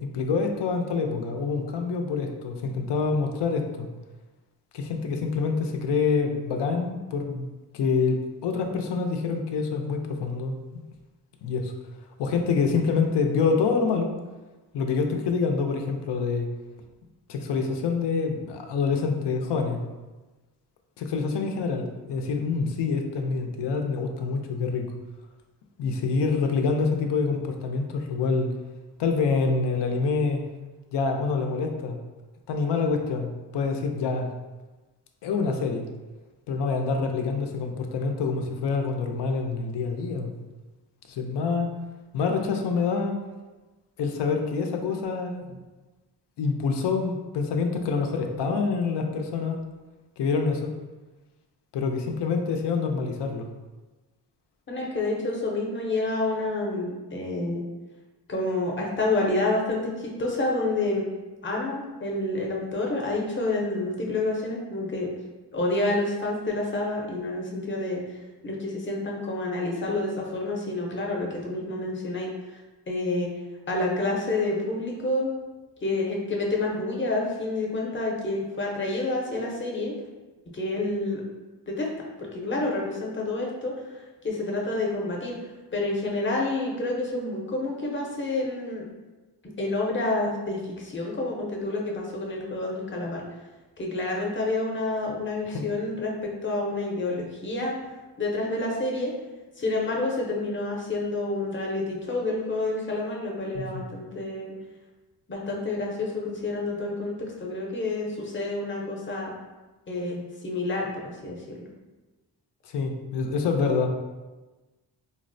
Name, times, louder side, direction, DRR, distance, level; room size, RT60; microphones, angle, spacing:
voice 1, 0.0-3.9 4.7-7.5 7.7-10.6 11.4-11.7 12.2-14.2 14.7-16.5 17.3-19.8 21.0-24.9 25.8-28.5 29.0-30.4 30.9-32.0 32.5-34.3 35.2-35.9 36.5-40.3 41.1-41.7 42.1-43.2 44.0-45.6 46.4-49.6 50.2-50.7 51.7-53.5 95.5-95.7 103.5-103.8 112.6-113.9, left 4 dB, 80° left, 4 dB, 0.5 m, -26 dB
voice 2, 54.7-57.6 58.3-61.1 61.4-65.1 65.5-68.0 68.4-72.3 72.9-73.3 73.7-75.3 75.8-79.9 80.5-81.2 81.7-81.9 82.2-85.4 85.7-88.9 89.4-93.3 93.8-97.7 98.2-99.1 99.6-104.5 105.3-109.3 109.9-111.7, left 2 dB, 30° left, -1 dB, 0.6 m, -28 dB
3.8 x 2.0 x 2.5 m, 1.2 s
wide cardioid pair, 110°, 41 cm